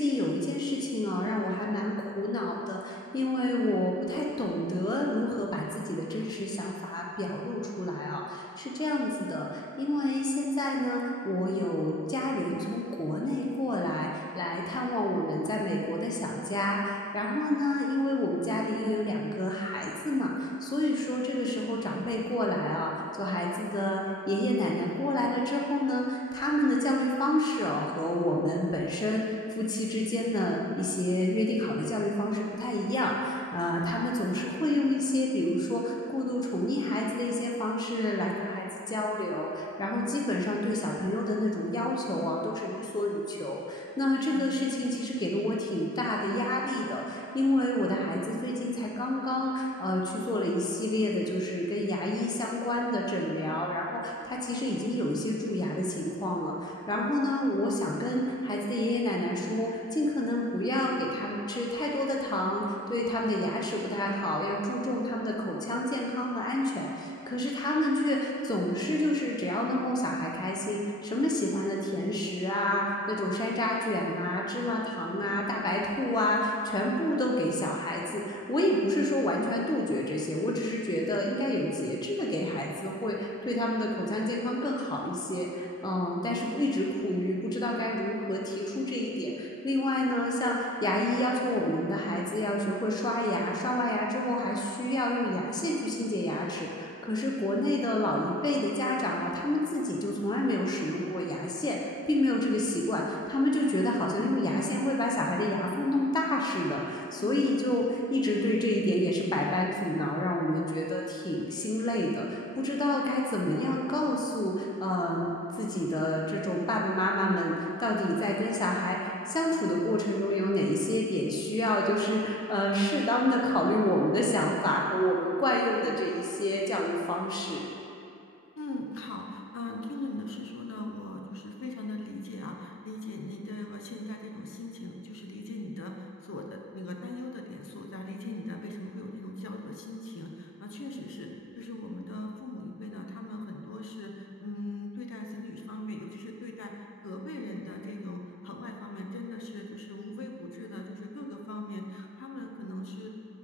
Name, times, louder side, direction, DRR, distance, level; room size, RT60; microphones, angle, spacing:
voice 1, 0.0-22.9 23.2-62.6 62.9-115.3 115.6-127.7 140.9-141.0, left 1 dB, 20° left, -1 dB, 0.5 m, -29 dB
voice 2, 128.6-153.1, left 2 dB, 80° left, 3 dB, 0.5 m, -40 dB
6.8 x 3.3 x 4.9 m, 2.6 s
head